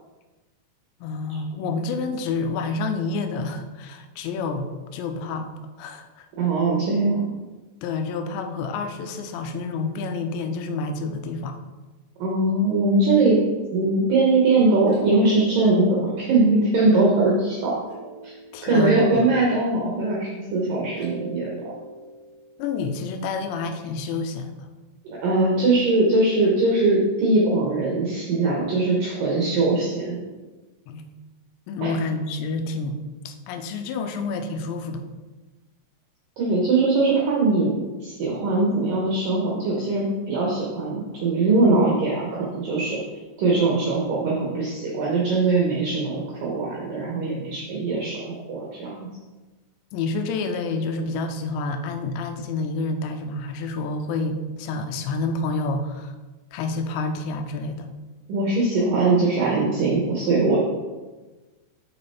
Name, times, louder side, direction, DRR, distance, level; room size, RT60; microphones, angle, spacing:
voice 1, 1.0-5.5 5.8-6.3 7.8-11.6 16.9-17.2 18.5-19.3 22.6-24.7 30.9-31.1 31.7-33.0 33.3-35.0 49.9-56.1 56.5-57.9, left 3 dB, 85° left, 7 dB, 2.9 m, -28 dB
voice 2, 6.4-7.3 12.2-13.4 13.7-17.7 18.2-18.3 18.6-21.7 25.0-30.2 31.8-31.9 36.4-43.0 43.4-49.1 58.3-60.6, right 3 dB, 70° right, -3 dB, 2.3 m, -21 dB
sound 1, 14.9-17.5 17.9-19.3 20.9-22.9, right 3 dB, 35° right, 0.9 m, -40 dB
6.8 x 6.2 x 4.2 m, 1.2 s
omnidirectional pair, 5.1 m